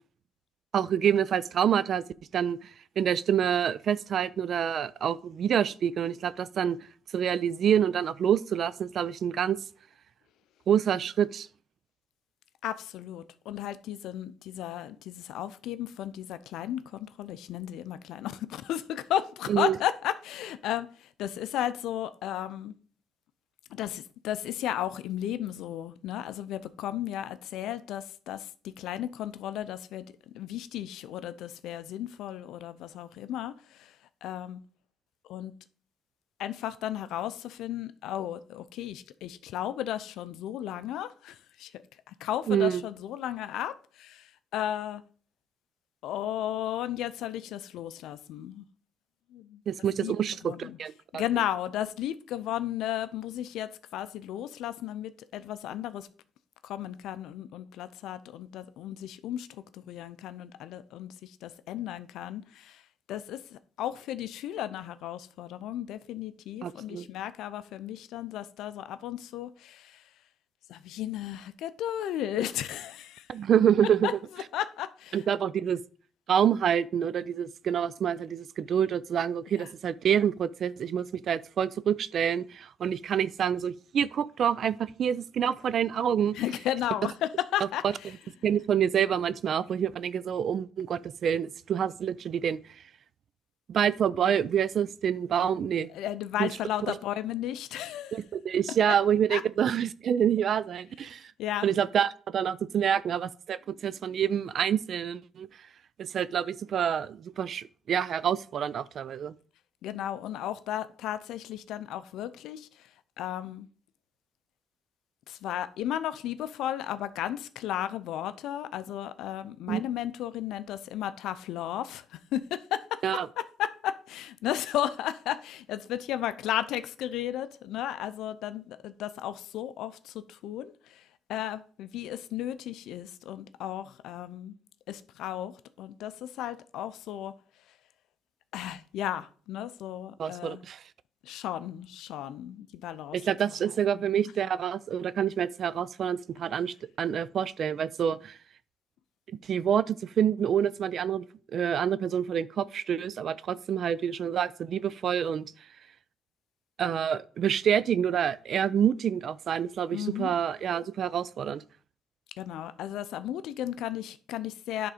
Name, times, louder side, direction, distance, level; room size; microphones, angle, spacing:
voice 1, 0.7-2.0 2.3-2.7 3.0-6.8 7.1-9.6 10.7-11.5 19.5-19.7 42.5-42.8 49.7-51.2 66.6-67.1 73.3-74.1 75.1-75.8 76.3-86.4 87.8-87.9 88.4-92.6 93.7-95.9 96.4-96.5 96.9-97.0 98.1-101.2 101.6-105.5 106.0-109.3 119.7-119.8 123.0-123.3 140.2-140.8 143.1-148.4 149.5-151.2 151.5-155.5 156.8-161.6, right 8 dB, 60° right, 0.4 m, -27 dB
voice 2, 12.6-22.7 23.7-34.0 34.2-34.6 35.2-35.5 36.4-45.0 46.0-48.7 49.3-49.6 50.0-50.1 50.4-50.8 51.1-56.1 56.6-62.8 63.1-70.1 70.7-73.3 74.0-75.3 79.6-79.7 86.3-88.1 95.9-98.2 99.3-99.4 101.4-101.7 109.8-113.7 115.3-123.0 123.6-134.5 134.9-137.3 138.5-140.6 141.2-143.2 144.0-144.1 159.9-160.3 162.4-164.9, left 11 dB, 85° left, 0.5 m, -34 dB
10.0 x 3.8 x 5.0 m
cardioid pair, 90°, 0 cm